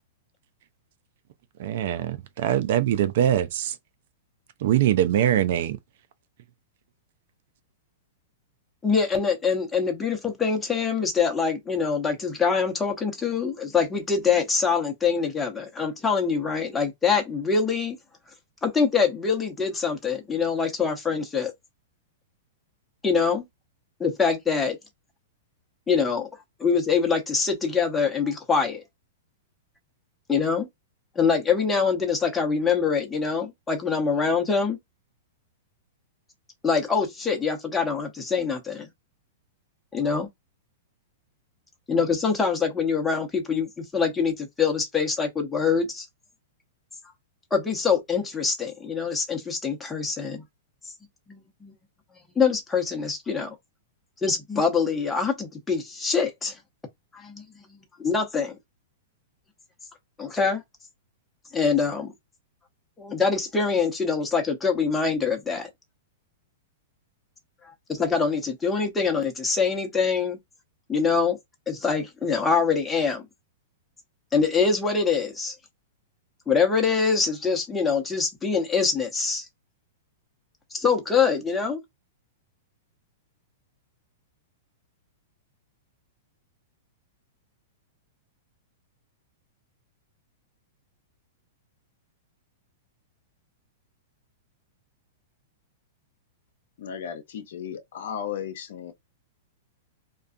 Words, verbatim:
Man, that that'd be the best. We need to marinate. Yeah, and the, and and the beautiful thing, Tim, is that like you know, like this guy I'm talking to, it's like we did that silent thing together. I'm telling you, right? Like that really, I think that really did something, you know, like to our friendship. You know, the fact that you know we was able like to sit together and be quiet. You know, and like every now and then it's like I remember it. You know, like when I'm around him, like oh shit, yeah, I forgot I don't have to say nothing. You know. You know, because sometimes, like when you're around people, you, you feel like you need to fill the space, like with words, or be so interesting. You know, this interesting person. You know, this person is, you know, just bubbly. I have to be shit. Nothing. Okay. And um, that experience, you know, was like a good reminder of that. It's like I don't need to do anything. I don't need to say anything. You know, it's like, you know, I already am. And it is what it is. Whatever it is, it's just, you know, just being isness. So good, you know? I got a teacher. He always saying,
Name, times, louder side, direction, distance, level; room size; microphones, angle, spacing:
voice 1, 1.6-3.7 4.6-5.8, right 11 dB, 60° right, 0.4 m, -23 dB
voice 2, 8.8-18.0 18.6-21.5 23.0-23.5 24.0-24.8 25.9-26.3 26.6-28.8 30.3-30.7 31.2-34.8 36.6-38.9 39.9-40.3 41.9-46.1 47.5-50.4 51.3-51.7 52.4-53.5 54.2-56.6 57.1-57.4 58.0-58.5 60.2-60.6 61.5-62.1 63.0-65.7 67.9-70.4 70.9-71.4 71.7-73.2 74.3-75.5 76.5-79.4 80.7-81.8, left 5 dB, 10° left, 0.8 m, -24 dB
voice 3, 96.8-98.9, left 8 dB, 70° left, 0.6 m, -35 dB
2.4 x 2.3 x 2.5 m
hypercardioid pair, 135°, 0 cm